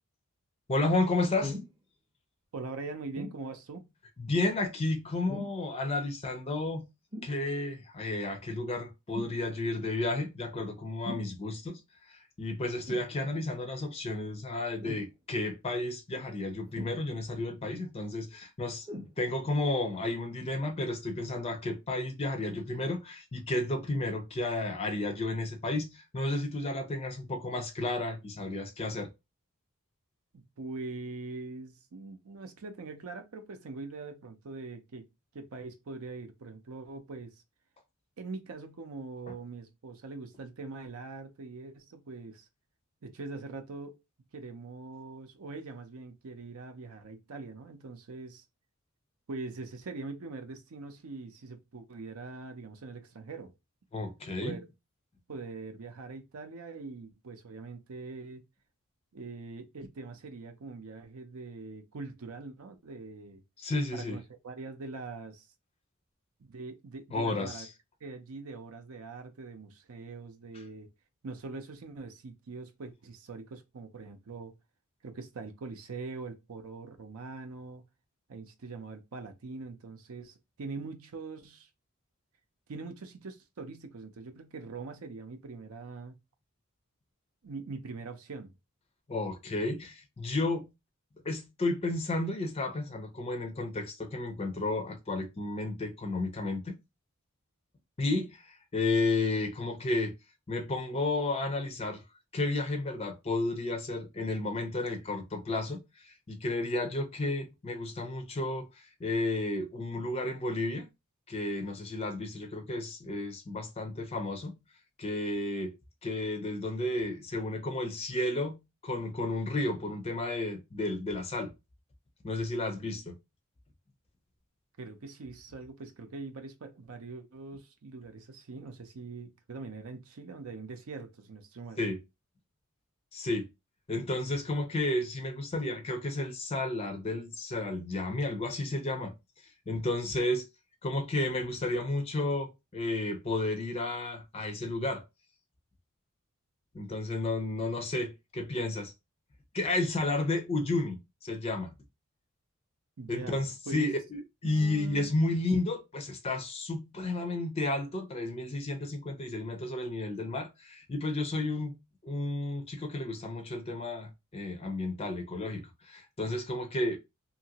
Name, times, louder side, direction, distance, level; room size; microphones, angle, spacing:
voice 1, 0.7-1.6 4.2-6.9 7.2-11.8 12.1-29.1 39.3-39.4 53.9-54.6 63.6-64.2 67.1-67.7 89.1-90.7 91.2-96.7 98.0-100.1 100.5-102.0 102.3-110.9 111.3-114.5 115.0-115.7 116.0-121.5 122.2-123.2 131.8-132.0 133.1-133.5 133.9-139.1 139.7-140.4 140.8-145.0 146.7-148.9 149.5-151.0 151.2-151.7 153.1-161.8 162.0-167.0, left 2 dB, 25° left, 0.4 m, -32 dB
sound 1, 1.4-1.7 3.2-3.4 5.3-5.7 7.1-7.4 9.1-9.4 11.0-11.3 12.9-13.1 14.8-15.1 16.8-17.3 18.9-19.1 19.9-20.0, left 1 dB, 20° right, 0.6 m, -39 dB
voice 2, 2.5-3.9 30.3-35.0 35.3-37.3 38.2-42.5 43.0-44.0 44.3-48.4 49.3-53.5 54.4-54.6 55.3-58.4 59.1-63.4 63.9-65.5 66.5-67.7 68.0-70.9 71.2-74.5 75.0-77.8 78.3-81.7 82.7-86.1 87.4-88.5 124.8-131.8 153.0-153.9 154.4-155.1, right 3 dB, 75° right, 0.6 m, -43 dB
2.8 x 2.5 x 2.8 m
head